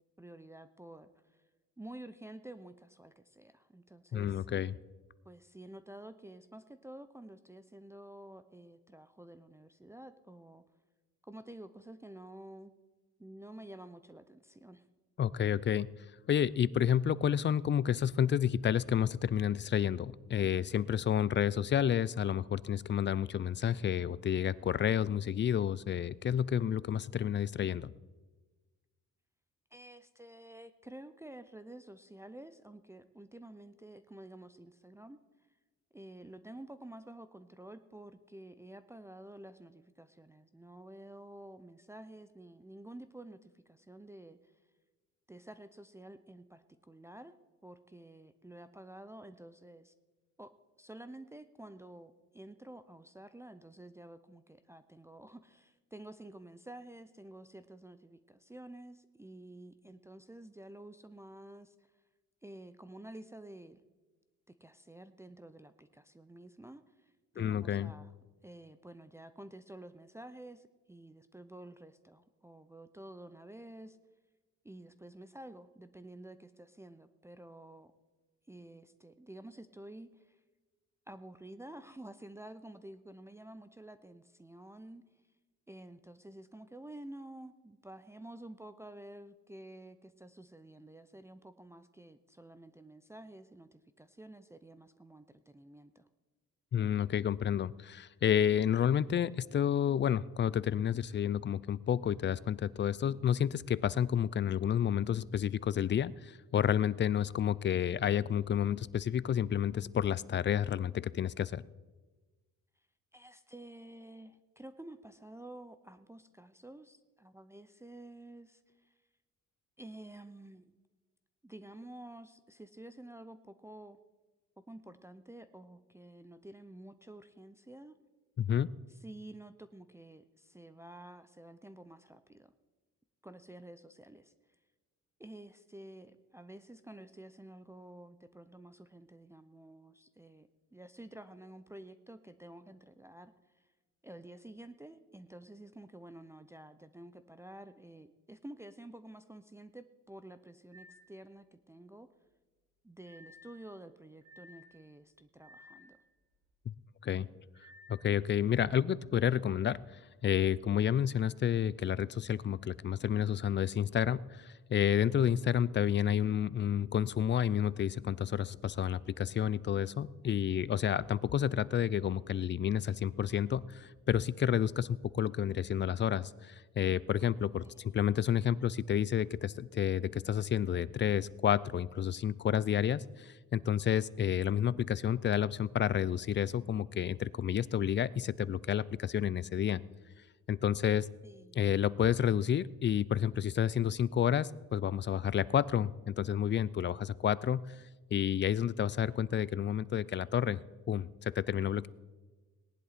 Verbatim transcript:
prioridad por muy urgente o muy casual que sea. Mm, Entonces, okey. pues sí he notado que es más que todo cuando estoy haciendo eh, trabajo de la universidad o, como te digo, cosas que no, no me llaman mucho la atención. Okey, okey. Oye, y por ejemplo, ¿cuáles son como que esas fuentes digitales que más te terminan distrayendo? Eh, ¿siempre son redes sociales? A lo mejor tienes que mandar mucho mensaje o te llega correos muy seguidos, eh, ¿qué es lo que lo que más te termina distrayendo? Este, creo que redes sociales, aunque últimamente, como digamos Instagram, eh, lo tengo un poco más bajo control porque he apagado las notificaciones. No veo mensajes ni ningún tipo de notificación de, de esa red social en particular porque lo he apagado. Entonces, o- solamente cuando entro a usarla, entonces ya veo como que, ah, tengo, tengo cinco mensajes, tengo ciertas notificaciones y entonces ya lo uso más eh, como una lista de, de qué hacer dentro de la aplicación misma. Mm, Digamos, okey. ah, eh, bueno, ya contesto los mensajes y después veo el resto, o veo todo de una vez y después me salgo, dependiendo de qué esté haciendo. Pero, este, digamos, si estoy aburrida o haciendo algo, como te digo, que no me llama mucho la atención, entonces es como que, bueno, bajemos un poco a ver qué, qué está sucediendo. Ya sería un poco más que solamente mensajes y notificaciones, sería más como entretenimiento. Mm, okey, comprendo. Eh, normalmente esto, bueno, cuando te terminas distrayendo como que un poco y te das cuenta de todo esto, ¿no sientes que pasan como que en algunos momentos específicos del día? ¿O realmente no es como que haya como que un momento específico, simplemente es por las tareas realmente que tienes que hacer? Este, creo que me ha pasado ambos casos. A veces, em, digamos, si estoy haciendo algo poco, poco importante o que no tiene mucha urgencia, Ujú. sí noto como que se va, se va el tiempo más rápido cuando estoy en redes sociales. Este, a veces cuando estoy haciendo algo de pronto más urgente, digamos, eh, ya estoy trabajando en un proyecto que tengo que entregar el día siguiente, entonces sí es como que, bueno, no, ya, ya tengo que parar. Eh, es como que ya soy un poco más consciente por la presión externa que tengo del estudio o del proyecto en el que estoy trabajando. Okey, okey, okey. Mira, algo que te podría recomendar, eh, como ya mencionaste que la red social como que la que más terminas usando es Instagram, eh, dentro de Instagram también hay un un consumo, ahí mismo te dice cuántas horas has pasado en la aplicación y todo eso. Y, o sea, tampoco se trata de que como que la elimines al cien por ciento, pero sí que reduzcas un poco lo que vendría siendo las horas. Eh, por ejemplo, por simplemente es un ejemplo, si te dice de que te est te de que estás haciendo de tres, cuatro, incluso cinco horas diarias, entonces, eh, la misma aplicación te da la opción para reducir eso, como que, entre comillas, te obliga y se te bloquea la aplicación en ese día. Entonces, Sí, eh, lo puedes reducir y, por ejemplo, si estás haciendo cinco horas, pues vamos a bajarle a cuatro. Entonces, muy bien, tú la bajas a cuatro y ahí es donde te vas a dar cuenta de que en un momento de que a la torre, pum, se te terminó bloqueando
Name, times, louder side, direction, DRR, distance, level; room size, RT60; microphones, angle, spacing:
voice 1, 0.2-1.5 1.8-4.5 5.2-10.6 11.2-12.7 13.2-14.9 29.7-35.2 35.9-44.6 45.3-47.3 47.6-49.9 50.4-50.5 50.8-61.9 62.4-63.8 64.5-68.1 68.4-74.0 74.6-77.9 78.5-80.4 81.1-85.2 85.7-96.1 113.1-118.9 119.8-120.7 121.4-124.0 124.7-128.0 128.9-132.5 133.2-134.3 135.2-143.7 144.0-152.1 152.8-156.0 170.2-170.6 177.6-177.8 191.2-191.7, right 1 dB, 10° right, 9 dB, 0.6 m, -51 dB
voice 2, 4.1-4.8 15.2-15.9 16.3-27.9 67.4-67.9 96.7-111.6 128.4-128.7 156.7-156.8 157.0-157.3 157.9-159.8 160.2-189.8 190.5-191.1 191.6-197.8 198.1-200.6 200.9-201.9, left 9 dB, 40° left, 20 dB, 0.4 m, -30 dB
sound 1, 150.7-151.1 153.1-153.6 154.2-154.7 155.4-155.9 157.6-158.0, left 2 dB, 70° right, 4.3 m, -56 dB
18.5 x 10.5 x 4.2 m, 1.3 s
cardioid pair, 90°, 30 cm